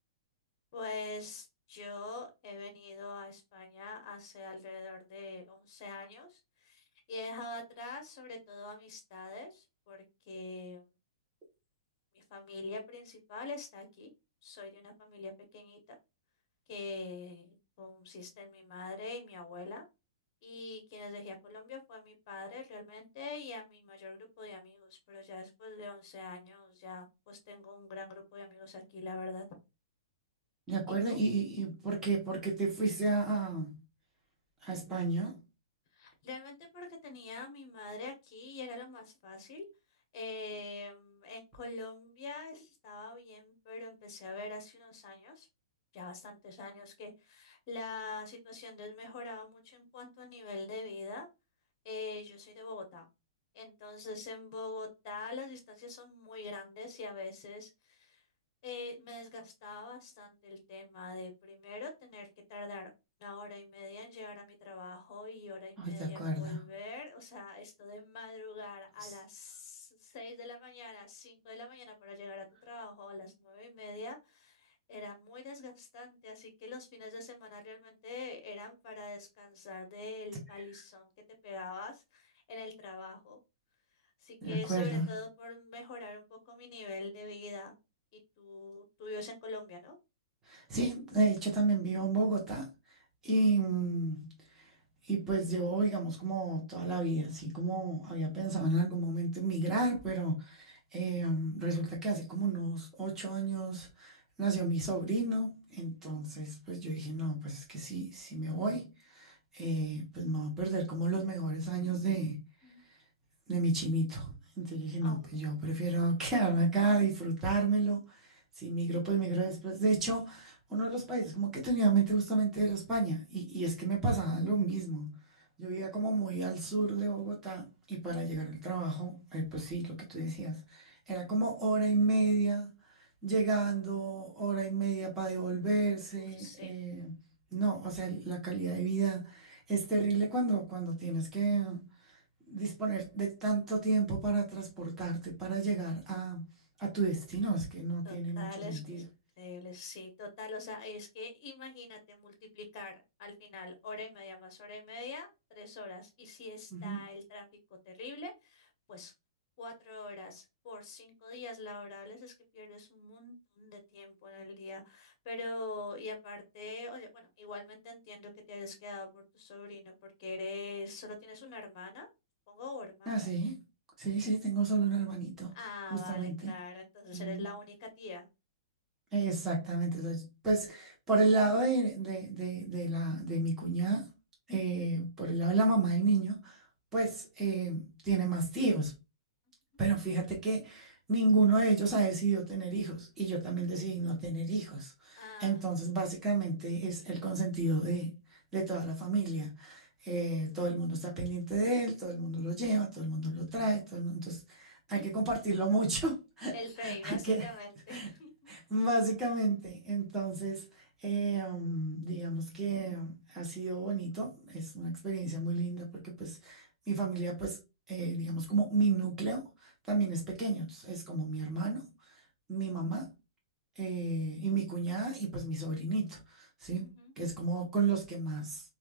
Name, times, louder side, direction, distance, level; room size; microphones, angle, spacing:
voice 1, 0.7-10.9 12.1-14.1 14.4-15.8 16.7-19.8 20.4-29.4 31.0-31.2 36.0-39.6 40.1-45.5 45.9-51.3 51.8-53.1 53.5-58.2 58.6-62.9 63.2-81.1 81.4-83.4 84.2-87.7 88.4-90.0 106.0-106.3 112.6-112.8 115.0-115.5 128.0-128.3 136.2-136.7 148.0-149.1 149.4-157.5 157.8-159.1 159.6-169.9 170.2-172.1 172.5-173.3 175.5-178.3 195.2-195.6 200.2-200.6 204.9-205.1 206.5-208.5 226.8-227.1, left 3 dB, 40° left, 1.0 m, -44 dB
voice 2, 30.7-33.7 34.6-35.4 65.8-66.6 69.0-69.1 84.4-85.1 90.5-92.7 93.2-94.3 95.0-112.4 113.5-118.2 118.6-125.1 125.6-132.7 133.2-137.1 137.5-141.8 142.5-146.4 146.8-149.0 156.7-157.0 173.1-173.6 174.0-175.6 175.9-176.5 177.1-177.4 179.1-184.1 184.5-186.6 186.9-188.9 189.8-206.6 206.8-207.4 207.9-208.1 208.5-210.6 211.0-217.6 217.9-221.9 222.5-223.1 223.8-226.9 227.2-228.6, right 3 dB, 15° right, 1.0 m, -32 dB
3.1 x 2.5 x 2.3 m
hypercardioid pair, 150°, 3 cm